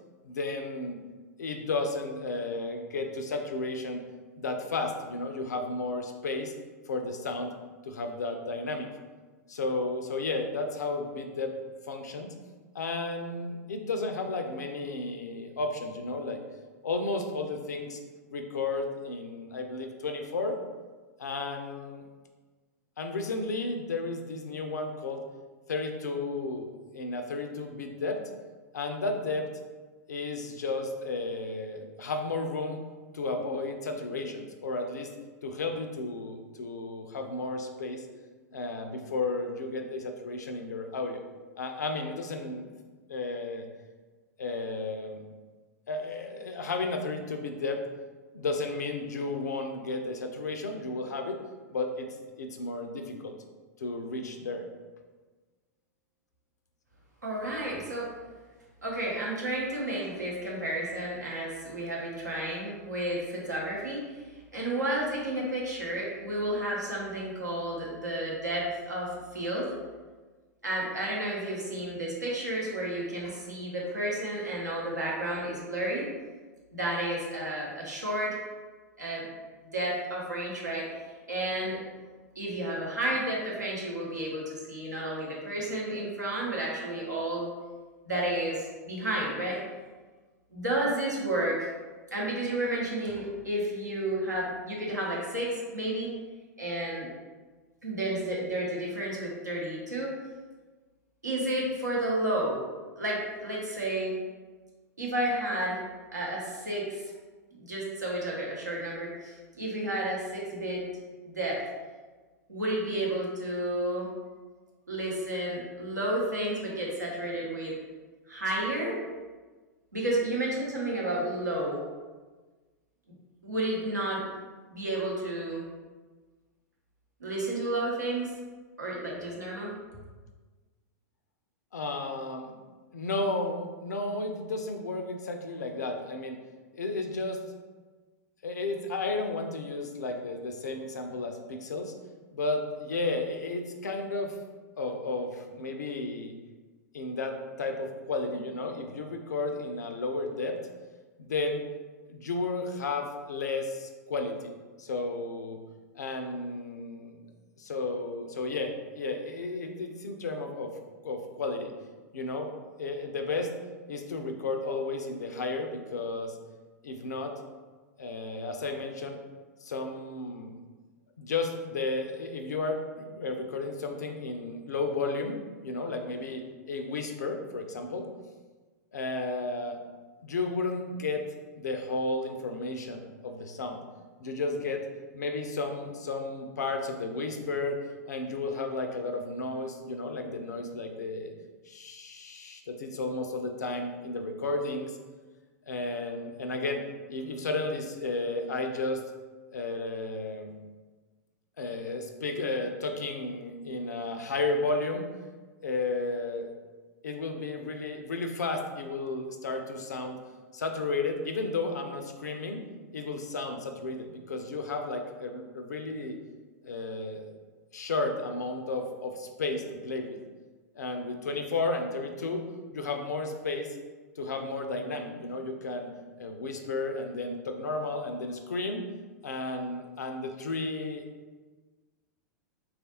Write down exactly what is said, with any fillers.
then it doesn't uh, get to saturation that fast. You know, you have more space for the sound to have that dynamic. So, so yeah, that's how bit depth functions, and it doesn't have like many options. You know, like almost all the things record in, I believe, twenty-four, and and recently there is this new one called thirty-two in a thirty-two bit depth, and that depth is just uh, have more room to avoid saturations, or at least to help you to to have more space uh, before you get a saturation in your audio. Uh, I mean, it doesn't uh, uh, uh, having a thirty-two bit depth doesn't mean you won't get a saturation. You will have it, but it's it's more difficult to reach there. All right, so. Okay, I'm trying to make this comparison as we have been trying with photography, and while taking a picture, we will have something called the depth of field. Um, I don't know if you've seen these pictures where you can see the person and all the background is blurry. That is a, a short uh, depth of range, right? And if you have a high depth of range, you will be able to see not only the person in front, but actually all that is behind, right? Does this work? And because you were mentioning if you have, you could have like six maybe, and there's a, there's a difference with thirty-two. Is it for the low? Like, let's say if I had a, a six, just so we talk about a short number, if you had a six bit depth, would it be able to listen low things but get saturated with higher? Because you mentioned something about low. Would it not be able to listen to low things, or like just normal? Um, no, no, it doesn't work exactly like that. I mean, it, it's just, it's, I don't want to use like the, the same example as pixels, but yeah, it's kind of, of, of maybe in that type of quality, you know. If you record in a lower depth, then you will have less quality. So, and so, so yeah, yeah, it, it's in terms of, of, of quality, you know. Eh, the best is to record always in the higher, because if not, uh, as I mentioned, some, just the, if you are recording something in low volume, you know, like maybe a whisper, for example, uh, you wouldn't get the whole information of the sound. You just get maybe some some parts of the whisper, and you will have like a lot of noise, you know, like the noise, like the shh, that it's almost all the time in the recordings. And and again, if, if suddenly uh, I just uh, uh, speak uh, talking in a higher volume, uh, it will be really really fast. It will start to sound saturated. Even though I'm not screaming, it will sound saturated because you have like a, a really uh, short amount of, of space to play with. And with twenty-four and thirty-two, you have more space to have more dynamic. You know, you can uh, whisper and then talk normal and then scream, and and the three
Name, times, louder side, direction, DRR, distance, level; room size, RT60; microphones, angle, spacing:
voice 1, 0.2-1.0 1.4-4.1 4.4-6.5 6.9-7.6 7.9-8.9 9.5-11.5 11.9-12.3 12.7-16.4 16.8-18.0 18.3-20.6 21.2-22.0 23.0-25.2 25.7-28.2 28.7-29.5 30.1-32.8 33.1-35.2 35.4-38.1 38.5-41.2 41.6-42.7 43.1-43.7 44.4-45.2 45.9-47.9 48.3-51.4 51.7-53.3 53.8-54.6 131.7-132.6 132.9-136.4 136.7-137.4 138.4-141.9 142.3-144.4 144.8-146.3 146.9-150.6 151.2-151.6 152.1-154.5 154.8-155.6 156.0-157.2 157.6-160.8 161.0-161.7 162.1-163.6 163.9-166.4 166.8-167.4 168.0-169.2 169.6-170.5 171.2-178.1 178.9-179.8 180.2-181.3 181.6-183.8 184.2-184.8 185.1-187.8 188.1-191.3 191.7-195.0 195.7-199.0 199.5-200.5 201.6-205.1 205.6-206.5 207.0-210.2 210.5-212.6 212.9-216.2 216.6-217.2 217.7-220.2 220.8-223.8 224.2-225.9 226.2-228.9 229.2-231.0, left 3 dB, 75° left, 5 dB, 0.4 m, -33 dB
voice 2, 57.2-58.1 58.8-64.2 64.5-69.8 70.6-76.1 76.7-78.4 79.0-79.3 79.7-80.9 81.3-81.8 82.3-87.5 88.0-89.6 90.5-91.7 92.1-96.2 96.6-97.1 97.8-100.1 101.2-102.6 103.0-104.2 105.0-105.8 106.1-107.0 107.6-110.8 111.2-111.6 112.5-114.1 114.9-117.8 118.3-119.0 119.9-121.8 123.4-124.2 124.7-125.6 127.2-128.3 128.8-129.7, right 1 dB, 85° right, -4 dB, 0.8 m, -31 dB
3.2 x 2.4 x 2.8 m, 1.3 s
figure-of-eight pair, 95°, 9 cm